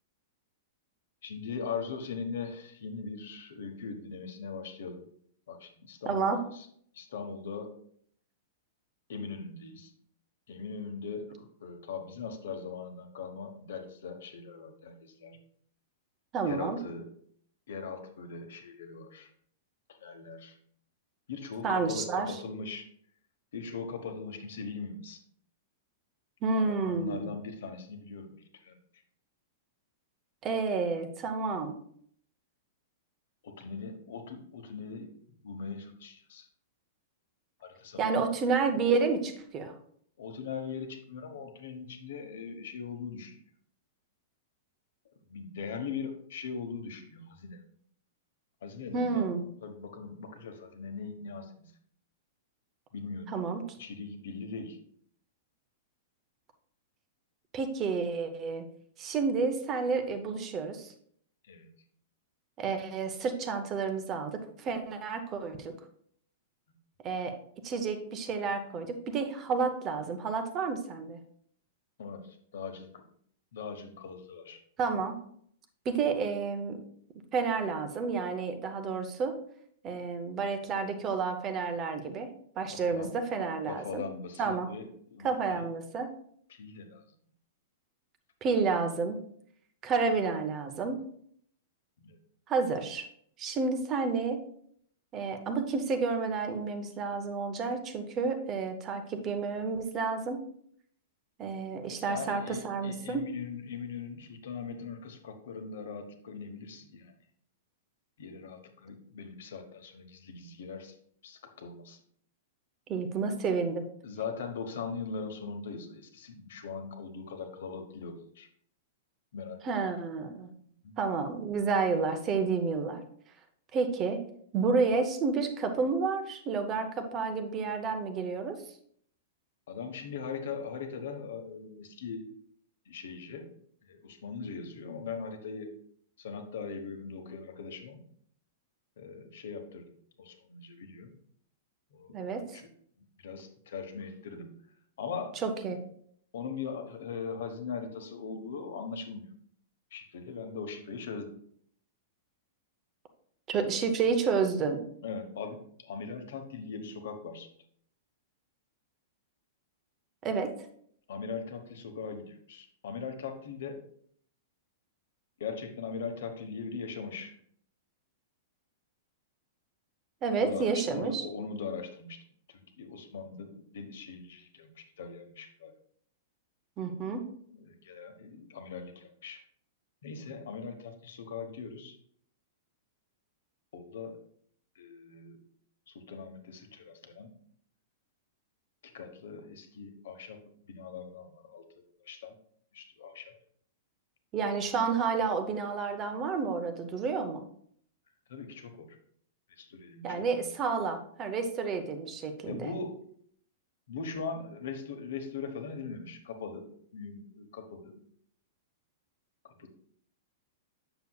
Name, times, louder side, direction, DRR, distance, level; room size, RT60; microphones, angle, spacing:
voice 1, 1.2-5.0 5.5-6.7 6.9-7.8 9.1-9.9 10.5-15.4 16.4-17.1 17.7-19.3 20.0-20.5 21.3-22.9 23.5-25.2 26.6-28.3 28.6-28.8 33.4-35.1 35.4-36.5 37.6-38.2 40.2-43.4 45.3-47.6 48.6-51.7 52.9-53.3 53.7-54.8 61.5-61.7 72.0-73.0 73.5-74.6 82.7-83.2 83.7-85.7 86.5-87.0 92.0-92.2 102.0-107.1 108.2-110.9 111.2-112.0 114.0-118.5 119.3-119.6 120.8-121.0 129.7-132.3 132.9-133.5 133.8-135.7 136.2-138.0 139.0-139.9 140.2-141.1 141.9-142.7 143.0-144.6 145.0-145.3 145.7-145.8 146.3-149.3 149.9-151.3 155.0-157.5 161.1-163.8 165.4-167.3 170.3-175.7 177.5-179.4 180.0-182.0 183.7-184.2 184.7-185.4 185.9-187.3 188.8-191.6 192.0-192.4 192.7-193.3 198.3-199.0 199.6-200.5 202.5-203.0 203.9-208.0 209.4-209.7, left 5 dB, 70° left, 6 dB, 1.2 m, -40 dB
voice 2, 6.1-6.4 16.3-16.8 21.6-22.4 26.4-27.3 30.4-31.8 38.0-39.7 48.9-49.5 53.3-53.6 57.5-58.6 59.0-60.9 62.6-65.7 67.0-67.4 67.6-71.2 74.8-75.1 75.8-76.8 77.3-79.4 79.8-82.3 82.6-84.0 84.4-84.7 85.2-86.1 88.4-89.2 89.8-91.0 92.5-93.1 93.4-94.4 95.1-100.4 101.4-103.2 112.9-113.8 119.6-120.5 121.0-123.0 123.7-124.2 124.5-128.6 142.1-142.6 145.4-145.8 153.5-154.8 160.2-160.5 170.2-171.2 176.8-177.2 194.3-197.4 200.0-202.7, right 5 dB, 20° right, 7 dB, 0.7 m, -30 dB
7.9 x 6.9 x 2.3 m, 0.62 s
supercardioid pair, 170°, 0 cm